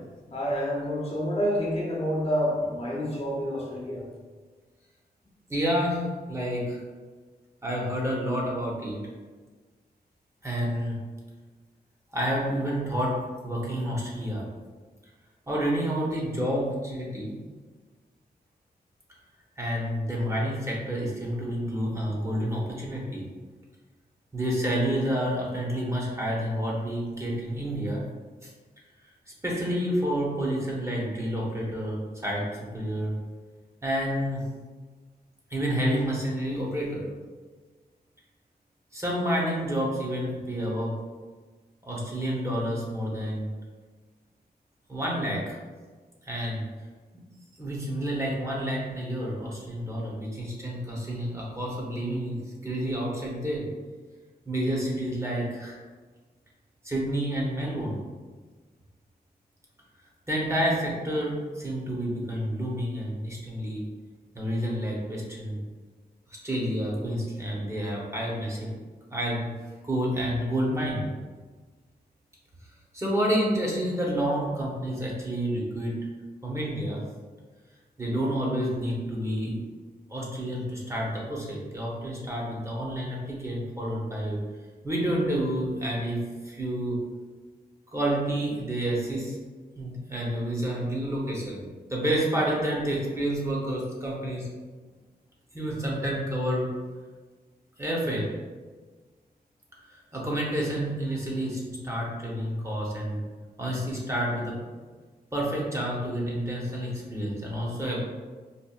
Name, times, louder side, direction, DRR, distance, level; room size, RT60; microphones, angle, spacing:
voice 1, 0.3-4.0, equal, 35° left, -4 dB, 0.7 m, -28 dB
voice 2, 5.5-6.8 7.6-9.0 10.4-11.0 12.1-13.2 13.4-14.4 15.5-17.3 19.6-23.2 24.3-28.0 28.4-28.5 29.4-32.0 32.2-33.1 33.8-34.4 35.5-37.1 38.9-40.9 41.8-43.5 44.9-45.6 46.2-46.6 47.6-52.4 52.6-53.7 54.4-55.8 56.8-58.0 60.3-63.8 64.3-65.6 66.4-68.7 69.1-69.5 69.8-71.1 72.9-75.9 76.4-77.0 78.0-79.6 80.1-84.4 84.8-86.2 86.4-87.0 87.9-89.4 89.8-91.6 91.9-94.5 95.5-96.7 97.8-98.3 99.9-103.2 103.6-104.5 105.3-108.0, equal, 15° right, -4 dB, 0.9 m, -29 dB
4.2 x 2.5 x 2.3 m, 1.4 s
wide cardioid pair, 100°, 17 cm